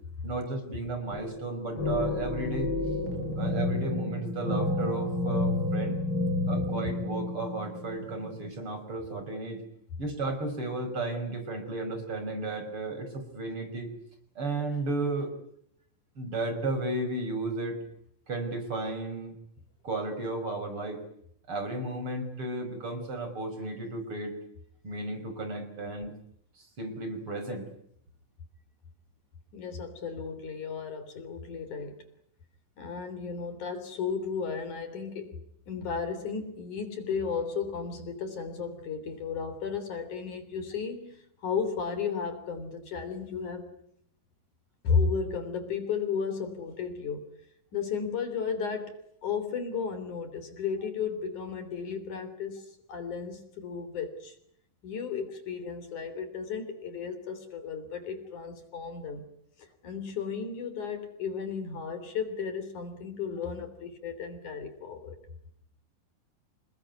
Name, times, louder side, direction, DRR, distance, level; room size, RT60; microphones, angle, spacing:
voice 1, 0.2-2.7 3.4-6.0 6.5-9.6 10.0-13.9 14.4-15.3 16.2-17.8 18.3-19.4 19.8-21.0 21.5-24.3 24.8-26.1 26.6-27.7, right 2 dB, 40° right, 7 dB, 6.0 m, -34 dB
sound 1, 1.1-1.5 1.8-8.5, left 2 dB, 35° left, 6.4 m, -30 dB
voice 2, 29.5-32.0 32.8-35.4 35.7-43.8 44.8-47.3 47.7-49.0 49.2-54.4 54.8-59.2 59.8-65.2, left 6 dB, 60° left, 9 dB, 4.8 m, -34 dB
29.0 x 20.0 x 9.6 m, 0.71 s
omnidirectional pair, 3.9 m